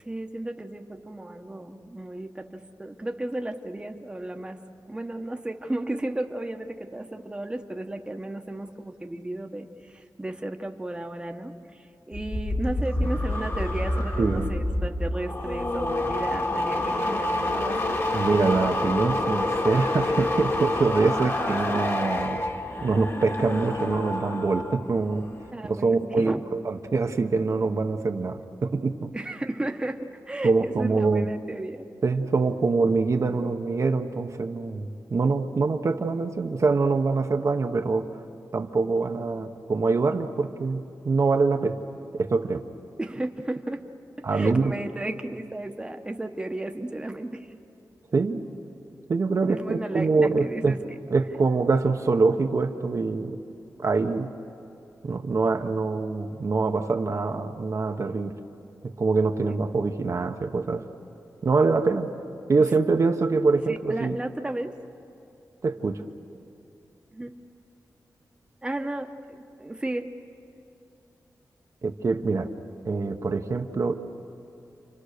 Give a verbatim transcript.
Sí, siento que sí fue como algo muy catastrófico. Creo que es de las teorías o la más, bueno, no sé, como que siento que obviamente que todas son probables, pero es la que al menos hemos como que vivido de, de cerca por ahora, ¿no? Y no sé, ¿tienes alguna teoría sobre, no sé, Sí. extraterrestres o de vida alienígena o algo así? Mira, la opinión sincera sobre eso es que no, no nos pescan mucho, no nos dan bola, no, Ah, no bueno, somos muy sí. importantes, así que no nos van a hacer nada. Somos Es una buena como, teoría. sí, somos como hormiguitas en un hormiguero, entonces no, no nos, no nos prestan atención, o sea, no nos van a hacer daño, pero tampoco van a como ayudarnos porque no vale la pena. Eso creo. A mí, Me tranquiliza esa, esa teoría, sinceramente. sí, sí, yo creo que es, es Bueno, la, como, la que es, dices es- que... es como casi un zoológico esto y ahí no, no, ha- no, no va a pasar nada, nada terrible. Es como que nos tienen bajo vigilancia, cosas así. No vale la pena. Y yo siempre pienso que, por Sí, ejemplo, la, si la otra vez... te escucho. Ujú. Ah, no, sí. Es que, mira, eh, por ejemplo,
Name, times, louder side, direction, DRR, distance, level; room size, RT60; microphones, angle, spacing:
voice 1, 0.0-4.6 4.9-18.0 21.5-21.8 25.5-26.4 29.1-30.0 30.3-31.8 43.0-43.8 44.3-47.5 49.4-51.0 59.4-59.5 63.7-64.7 67.1-67.3 68.6-70.1, right 1 dB, 15° right, 4 dB, 1.0 m, -34 dB
sound 1, 12.1-24.8 25.1-25.5, left 1 dB, 40° left, 2.0 m, -28 dB
voice 2, 14.2-14.5 18.1-22.4 22.8-25.3 25.7-26.3 26.6-29.1 30.4-31.3 32.0-38.1 38.5-41.8 42.1-42.6 44.2-44.7 48.1-48.4 49.1-50.7 51.1-53.4 53.8-54.3 55.0-58.4 58.8-60.9 61.4-62.1 62.5-64.2 65.6-66.0 71.8-72.5 72.8-74.0, right 4 dB, 50° right, 5 dB, 1.0 m, -24 dB
30.0 x 24.5 x 6.6 m, 2.7 s
wide cardioid pair, 120°, 7 cm